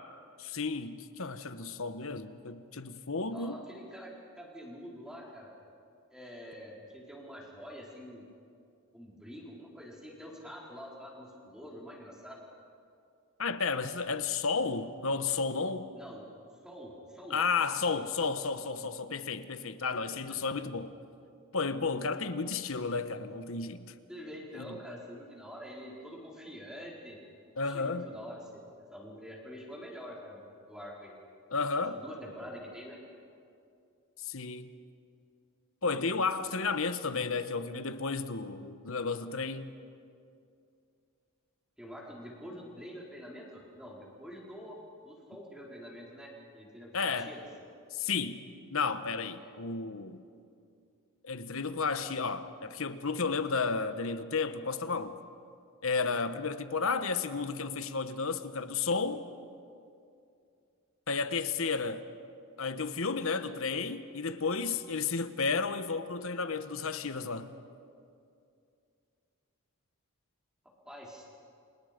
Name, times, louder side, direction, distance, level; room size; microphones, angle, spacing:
voice 1, 0.4-3.6 13.4-15.9 17.3-20.9 21.5-23.9 24.6-24.7 27.6-28.1 31.5-32.0 34.2-34.7 35.8-39.7 46.9-47.3 47.9-48.4 48.7-50.2 51.2-55.2 55.8-59.2 61.1-62.0 62.6-67.5, left 4 dB, 70° left, 1.1 m, -32 dB
voice 2, 3.3-5.5 6.1-8.3 8.9-12.4 15.9-16.2 16.6-17.4 17.8-18.4 20.3-20.4 24.1-27.2 27.7-28.6 28.9-31.1 31.9-33.0 41.8-44.8 45.0-47.5 49.4-49.5 70.8-71.3, equal, 5° right, 4.3 m, -46 dB
30.0 x 27.0 x 5.2 m
head